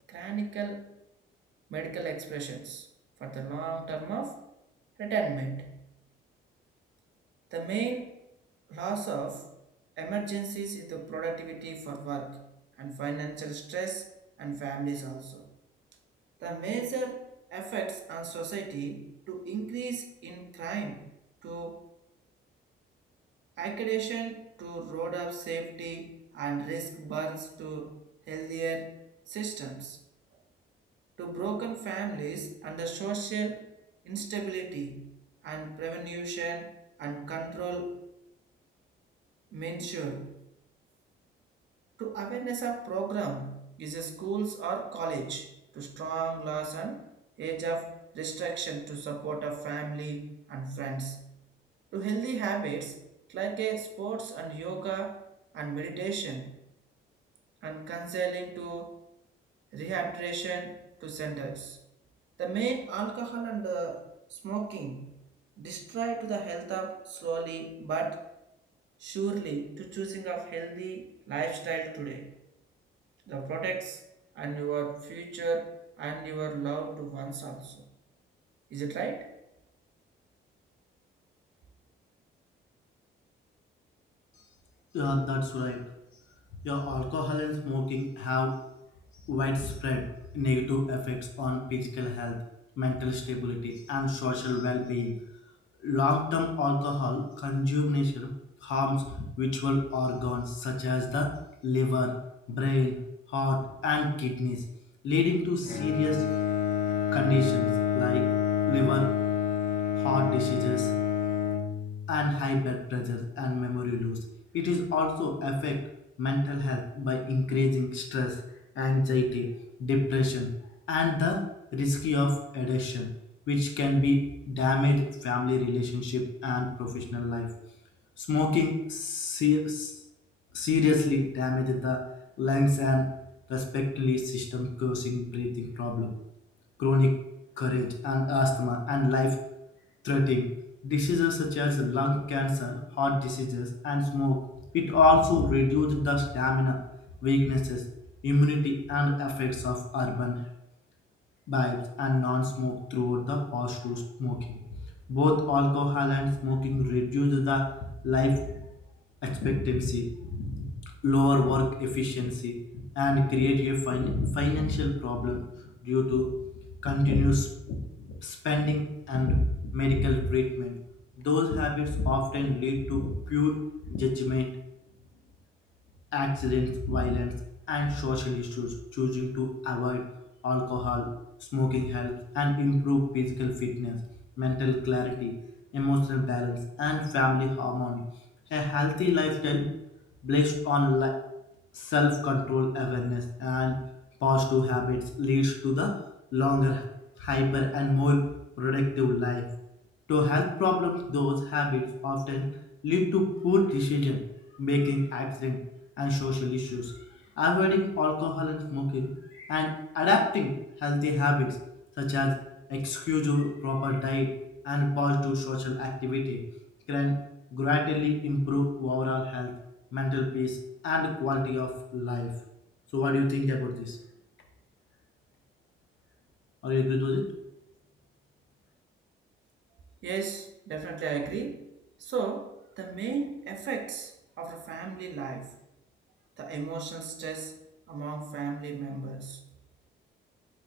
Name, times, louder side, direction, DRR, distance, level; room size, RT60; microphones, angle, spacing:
voice 1, 0.1-0.9 1.7-2.9 3.2-4.4 5.0-5.9 7.5-8.3 8.7-9.5 10.0-14.1 14.4-15.5 16.4-21.1 21.4-21.8 23.6-28.0 28.3-29.0 29.3-30.0 31.2-33.7 34.0-35.2 35.4-36.7 37.0-38.0 39.5-40.4 42.0-47.1 47.4-51.3 51.9-53.0 53.3-55.2 55.5-56.6 57.6-58.9 59.7-61.8 62.4-65.2 65.6-68.3 69.0-72.3 73.3-74.0 74.3-77.9 78.7-79.3 230.0-231.6 232.0-234.1 234.4-235.6 236.4-237.5 237.9-239.5, right 5 dB, 65° right, 4 dB, 0.6 m, -35 dB
voice 2, 84.9-85.8 86.6-88.5 89.3-90.1 90.3-92.4 92.8-95.1 95.8-98.3 98.6-101.3 101.6-102.1 102.5-102.9 103.3-104.6 105.0-106.3 107.1-108.2 108.7-109.1 110.0-110.9 112.1-114.2 114.5-115.8 116.2-118.3 118.8-119.5 119.8-120.5 120.9-121.4 121.7-123.1 123.5-124.2 124.5-127.5 128.2-130.0 130.5-132.0 132.4-133.1 133.5-136.1 136.8-137.1 137.6-139.4 140.0-140.5 140.8-144.4 144.7-146.8 147.2-147.8 148.2-150.4 151.5-154.6 155.1-157.7 158.0-158.4 159.2-160.7 161.0-165.4 165.8-166.3 166.8-167.8 168.0-170.7 171.2-173.6 173.8-174.5 176.1-177.3 177.7-180.0 180.4-181.1 181.5-184.0 184.4-185.3 185.7-188.0 188.5-189.7 190.2-191.1 191.7-193.8 194.2-195.9 196.3-196.9 197.2-198.2 198.6-199.4 200.1-202.5 202.8-204.2 204.6-205.6 206.0-206.9 207.4-211.6 212.0-212.3 212.7-214.3 214.6-216.4 216.9-217.2 217.5-219.5 219.9-220.6 220.8-222.3 222.9-224.0 226.6-227.2, left 3 dB, 70° left, 3 dB, 0.7 m, -27 dB
Bowed string instrument, 105.6-112.3, left 9 dB, 40° left, 0.4 m, -28 dB
3.9 x 3.1 x 2.5 m, 0.87 s
cardioid pair, 90°, 20 cm